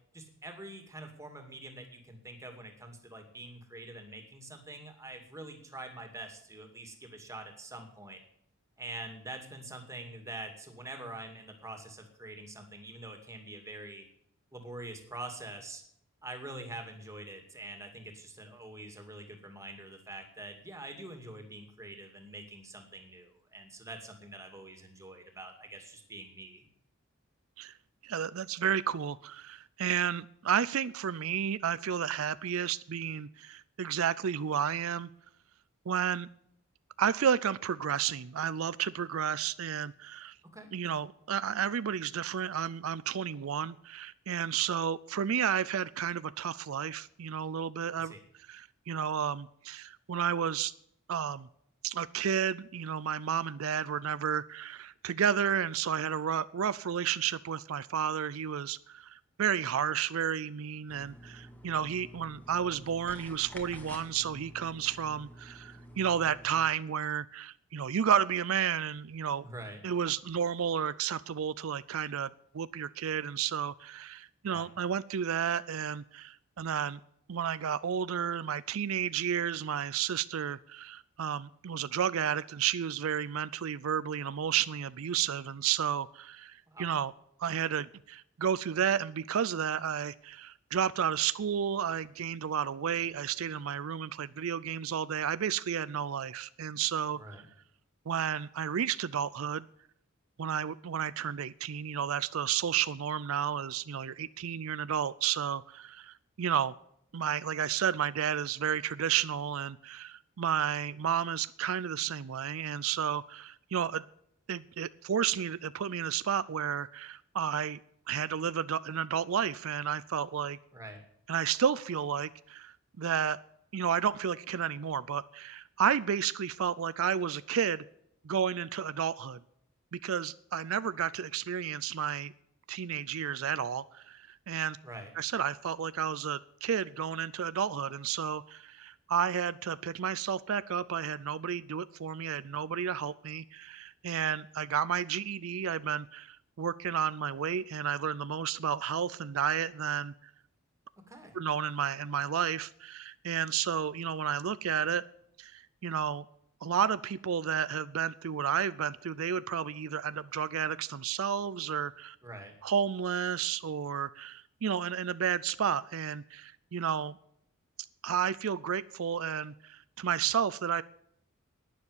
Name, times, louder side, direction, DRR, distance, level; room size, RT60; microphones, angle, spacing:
voice 1, 0.1-8.2 8.8-14.0 14.5-15.8 16.2-26.7 40.5-40.7 48.0-48.2 69.4-69.8 74.5-74.7 86.7-86.9 97.1-97.5 120.7-121.0 134.8-135.1 151.1-151.4 162.2-162.5, right 2 dB, 15° right, 5 dB, 2.4 m, -45 dB
voice 2, 28.0-35.1 35.9-36.3 37.0-40.3 40.7-48.1 48.5-50.7 51.1-51.5 51.8-69.5 69.8-77.0 77.3-87.1 87.4-97.4 98.1-99.7 100.4-106.7 107.1-114.0 114.5-117.8 118.1-120.6 121.3-123.4 123.7-127.8 128.2-129.4 129.9-132.3 132.7-134.8 135.2-150.3 151.3-155.0 155.4-156.2 156.6-162.2 162.6-167.2 168.0-170.8, right 8 dB, 85° right, 17 dB, 0.5 m, -32 dB
sound 1, 60.9-66.7, equal, 10° left, 1.6 m, -50 dB
11.5 x 9.8 x 9.7 m, 0.72 s
head